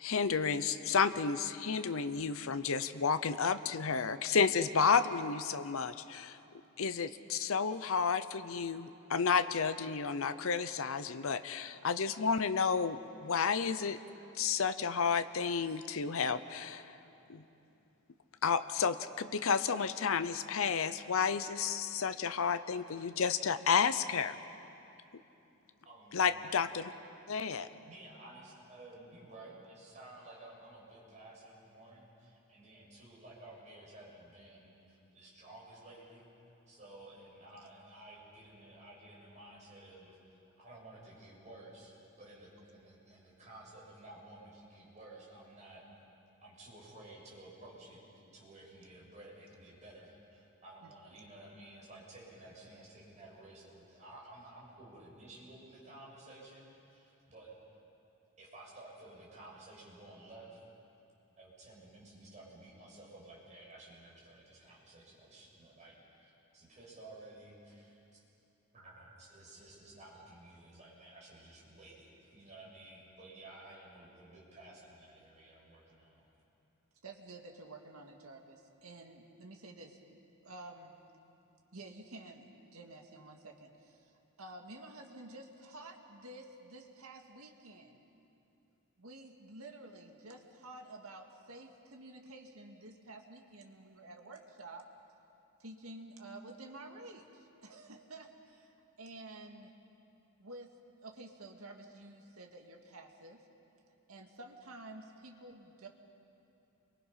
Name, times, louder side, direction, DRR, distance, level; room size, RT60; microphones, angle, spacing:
voice 1, 0.0-6.4 6.8-14.0 14.3-16.8 17.3-17.4 18.4-24.3 26.1-26.9 27.3-27.7, left 6 dB, 65° left, 11 dB, 0.7 m, -31 dB
voice 2, 25.8-26.2 27.7-36.3 36.7-45.8 46.4-48.0 48.3-57.6 58.4-60.6 61.4-68.2 68.7-76.3, right 2 dB, 35° right, -5 dB, 6.9 m, -54 dB
voice 3, 77.0-80.0 80.4-80.9 81.7-84.1 84.4-88.0 89.0-94.9 95.6-99.7 100.4-100.7 101.0-103.4 104.1-105.9, right 2 dB, 75° right, 3 dB, 2.1 m, -51 dB
29.5 x 23.5 x 5.7 m, 2.8 s
head